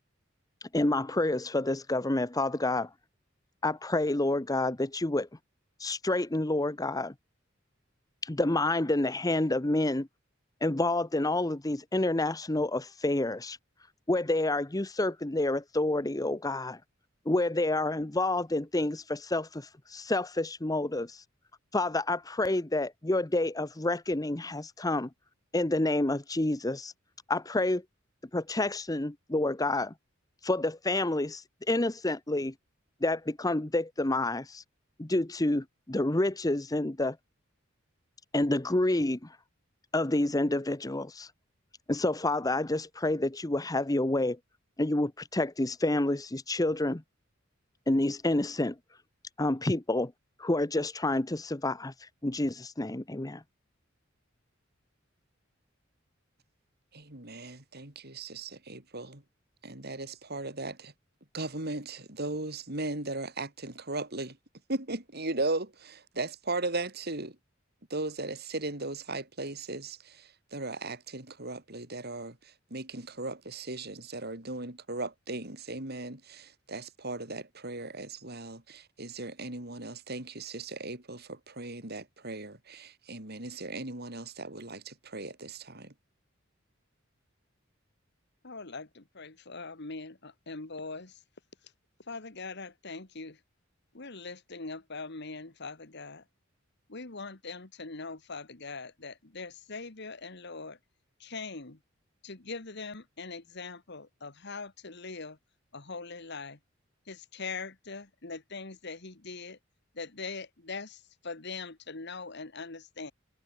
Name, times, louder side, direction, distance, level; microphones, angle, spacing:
voice 1, 0.7-2.9 3.6-5.3 5.8-7.1 8.2-10.1 10.6-13.6 14.1-16.8 17.3-21.2 21.7-25.1 25.5-26.9 27.3-27.8 28.3-29.9 30.4-32.5 33.0-34.6 35.0-37.2 38.3-39.4 39.9-41.3 41.9-44.4 44.8-47.0 47.9-48.8 49.4-50.1 50.4-53.4, left 2 dB, 20° left, 0.9 m, -28 dB
voice 2, 56.9-59.2 59.6-60.9 61.3-64.4 64.7-67.4 67.9-85.9, right 2 dB, 55° right, 5.1 m, -37 dB
voice 3, 88.4-91.2 92.1-93.4 93.9-96.2 96.9-100.8 101.2-101.8 102.2-105.4 105.7-106.6 107.1-109.6 110.0-113.1, left 4 dB, 60° left, 2.0 m, -41 dB
head